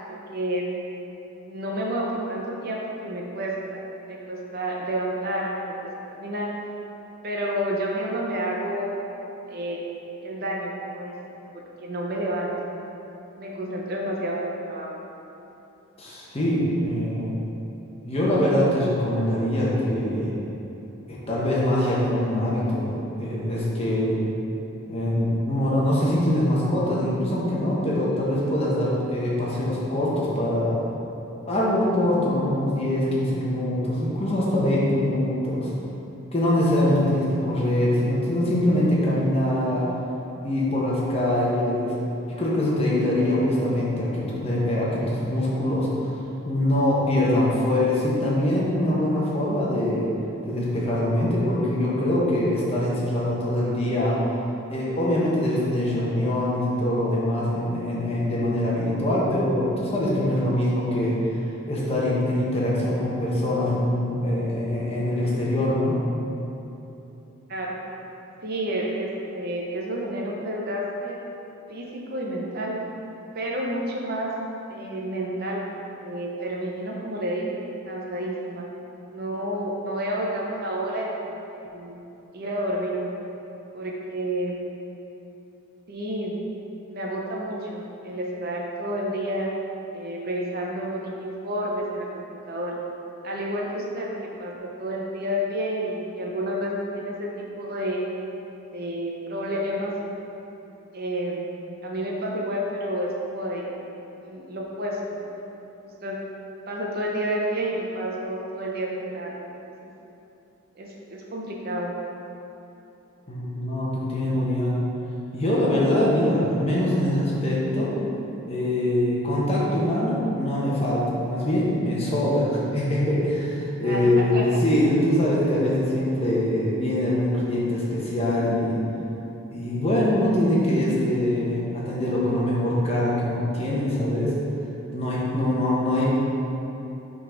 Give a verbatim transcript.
que no me muevo por tanto tiempo que me cuesta, me cuesta levantarme, me cuesta caminar, pero yo misma me hago eh, el daño, como dicen, porque no me levanto, me concentro demasiado en el trabajo. Sí, em, yo la verdad te recomendaría que eh, tal vez más ya como un hábito, eh, es que, em, bueno, no sé si tienes mascotas, incluso aunque no, pero tal vez puedas dar eh, paseos cortos para algo corto, ¿no? Unos diez quince minutos, incluso hasta veinte minutos, que no necesariamente tienes que correr, sino, sino simplemente caminar, ir por las calles. Yo creo que eso te ayudaría justamente a que, tu, de- a que tus músculos no pierdan fuerza y también una buena forma de, de despejar la mente, porque yo creo que estar encerrado todo el día, eh, obviamente debes tener reuniones y todo lo demás en- en- en- de manera virtual, pero tú sabes que no es lo mismo que estar en, en interacción con personas en, un- eh, en el exterior, ¿no? Claro, sí, e- este, eso genera un desgaste físico y mental, pero mucho más eh, mental, porque termino, como le digo, cansadísima. No, no veo, digamos, la hora en, en ir a dormirme, porque sí, me agota mucho el estar todo el día eh, revisando informes en la computadora. Al igual que usted, que pasa todo el día de pie y, y algunas veces tiene ese tipo de, de problemas, eh, a mí me pasa igual, pero es como de l- lo opuesto. Usted pasa todo el día de pie y yo paso todo el día sentada. Entonces, es, es complicado. Mm, no, te entiendo, Diana. Yo, la verdad, mira, al menos en ese aspecto, eh, contacto humano no me falta, más bien me sobra. Eh, sí, tú, tú sabes que a veces siempre eh, viene algún cliente especial y, y bueno, uno tiene que este, atenderlo con la mejor cara que uno tiene, ¿sabes? No hay, no, no, no hay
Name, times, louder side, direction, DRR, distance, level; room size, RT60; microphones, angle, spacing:
voice 1, 0.1-0.7 1.4-3.5 4.1-6.5 7.2-8.9 9.5-9.8 10.2-11.1 11.8-12.5 13.4-14.9 67.5-67.8 68.4-69.1 69.3-71.2 71.7-72.8 73.3-74.3 74.7-75.6 76.0-77.5 77.9-78.7 79.1-82.0 82.3-83.1 83.7-84.6 85.9-86.4 86.9-89.5 89.9-92.8 93.2-94.1 94.4-97.3 97.6-98.0 98.7-99.9 100.9-101.6 101.8-103.7 104.2-105.2 106.0-106.2 106.7-109.4 109.8-109.9 110.8-111.9 123.8-124.5, right 1 dB, 45° right, -2 dB, 0.7 m, -30 dB
voice 2, 16.0-17.3 18.0-20.3 21.1-24.2 24.9-30.8 31.5-35.7 36.3-39.9 40.4-42.0 42.4-45.9 46.4-50.1 50.4-54.2 54.7-61.2 61.7-66.0 113.3-114.9 115.3-117.9 118.5-128.8 129.5-134.4 134.9-136.0, left 1 dB, 25° left, -6 dB, 1.1 m, -23 dB
6.1 x 4.0 x 5.0 m, 3.0 s
head